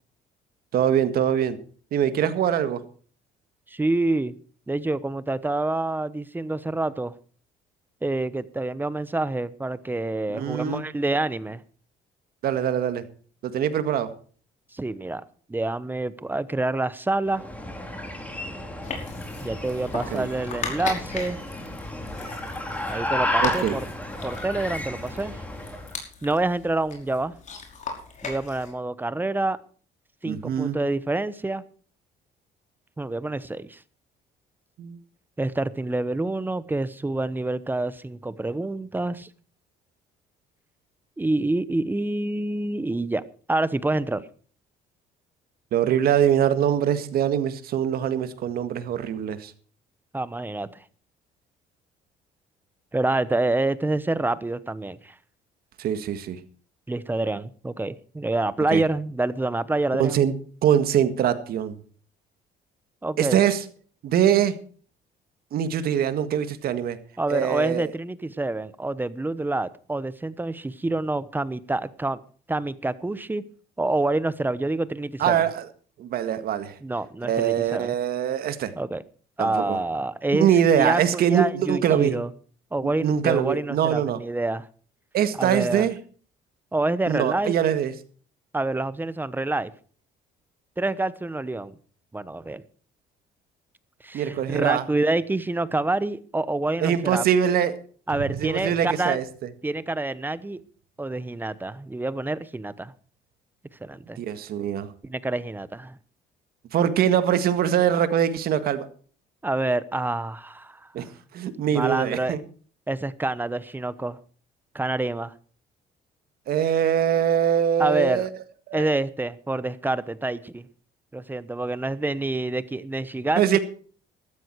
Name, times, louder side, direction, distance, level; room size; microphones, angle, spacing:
voice 1, 0.7-1.6 1.9-2.8 10.4-10.9 12.4-13.1 13.4-14.1 20.1-20.3 23.4-23.8 30.2-30.8 34.8-35.0 45.7-49.5 55.8-56.4 58.7-58.8 59.9-60.3 60.6-61.8 63.2-63.6 64.0-64.6 65.5-67.0 67.3-67.9 75.2-75.7 76.0-76.8 77.2-78.7 79.4-79.8 80.3-82.2 82.8-84.2 85.1-86.0 87.1-87.9 94.1-94.9 96.8-97.8 98.4-99.2 104.2-104.9 106.7-108.9 110.9-111.1 111.3-112.4 116.5-118.3 118.7-118.9 123.4-123.6, right 9 dB, 65° right, 1.8 m, -23 dB
voice 2, 3.7-4.3 4.7-7.1 8.0-11.6 14.7-15.2 15.5-17.4 19.4-21.4 22.9-23.9 24.2-25.4 26.2-27.3 28.2-29.6 30.2-31.6 33.0-33.8 35.4-39.3 41.2-43.2 43.5-44.3 50.1-50.7 52.9-55.1 56.9-60.2 63.0-63.4 67.2-72.2 72.5-73.4 73.8-75.4 76.8-77.9 78.8-79.0 79.4-82.3 82.7-84.7 85.3-85.9 86.7-87.5 88.5-89.7 90.8-91.7 92.1-92.6 94.0-97.2 98.1-99.2 99.6-100.6 101.0-102.9 103.8-104.2 105.0-106.0 109.4-110.8 111.6-112.4 112.9-114.2 114.7-115.3 117.8-118.3 118.7-120.7 121.1-123.6, right 2 dB, 10° right, 1.0 m, -27 dB
sound 1, 17.3-25.9, left 1 dB, 10° left, 3.7 m, -32 dB
sound 2, 18.8-28.7, left 4 dB, 45° left, 5.3 m, -37 dB
sound 3, 98.1-100.6, right 9 dB, 85° right, 3.4 m, -40 dB
14.5 x 13.0 x 4.6 m
cardioid pair, 110°, 17 cm